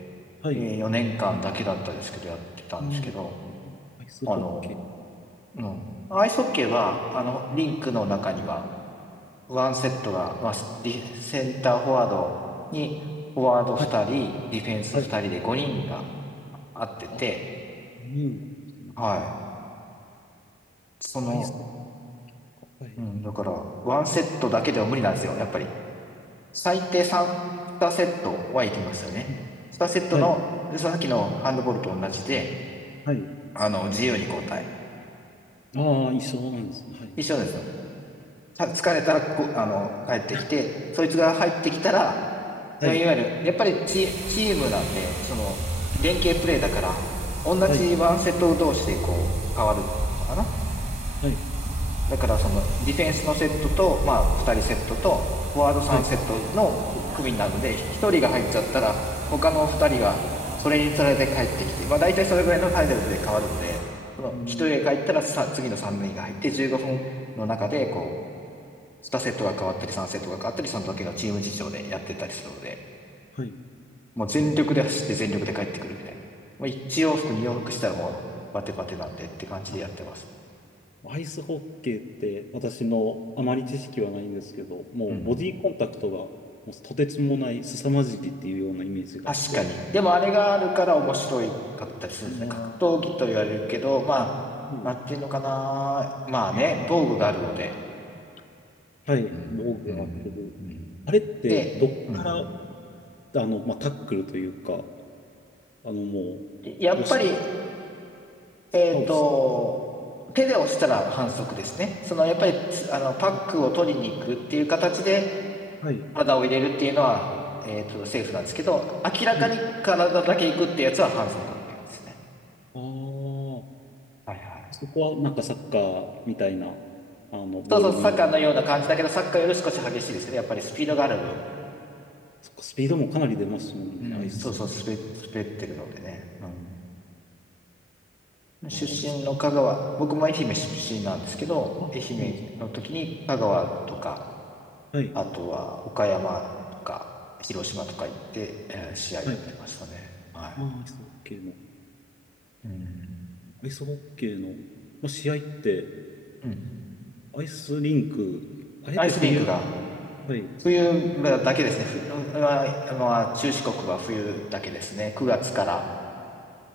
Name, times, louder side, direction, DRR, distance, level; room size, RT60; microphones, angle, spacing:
voice 1, 0.5-2.4 2.7-3.3 4.3-4.7 5.5-8.6 9.5-12.3 12.7-12.9 13.4-16.0 16.8-17.4 19.0-19.3 21.0-21.5 23.0-25.7 26.5-27.3 27.8-29.3 29.8-30.4 30.7-32.5 33.6-34.6 37.2-37.6 38.6-40.7 40.9-42.2 42.8-45.6 46.0-47.0 47.4-49.9 50.2-50.5 52.1-55.2 55.5-56.8 57.1-60.2 60.6-63.8 64.2-67.0 67.4-68.1 69.1-72.8 74.2-76.1 76.6-78.2 78.5-80.2 85.1-85.3 89.3-94.3 94.8-97.7 99.3-99.5 99.9-100.3 100.6-100.9 101.5-101.6 102.1-102.2 106.6-107.4 108.7-109.7 110.3-115.2 116.2-117.3 117.6-121.4 121.9-122.1 124.3-124.6 127.7-131.4 134.0-136.7 138.6-144.2 145.1-146.4 146.9-147.0 147.4-150.1 150.3-150.6 152.6-153.1 156.4-156.6 159.0-159.6 160.6-165.8, left 1 dB, 10° left, 2 dB, 1.9 m, -25 dB
voice 2, 2.8-3.1 3.6-3.7 7.6-7.7 14.9-15.1 17.1-17.2 18.0-18.4 18.8-18.9 21.2-21.5 22.8-23.0 29.3-29.4 30.1-30.3 33.1-33.3 35.7-37.2 40.3-40.4 42.8-43.0 47.7-47.8 51.2-51.4 55.9-56.0 64.3-64.7 73.4-73.6 79.7-79.9 81.0-86.3 86.7-89.2 89.5-89.7 92.2-92.8 94.7-94.9 99.1-100.1 100.4-100.5 101.1-102.4 103.3-104.9 105.8-106.4 107.1-107.2 108.9-109.0 112.4-112.5 115.8-116.0 119.4-119.5 122.7-123.6 124.9-126.8 127.3-128.2 132.6-134.5 138.7-139.0 141.8-142.3 144.9-145.1 149.3-149.4 150.6-150.8 151.3-151.5 153.6-154.6 155.0-155.9 157.3-158.4 158.8-159.5 160.3-160.5, left 2 dB, 40° left, 10 dB, 1.0 m, -28 dB
sound 1, 43.9-63.8, right 1 dB, 40° right, 4.7 m, -29 dB
23.5 x 23.0 x 8.9 m, 2.6 s
head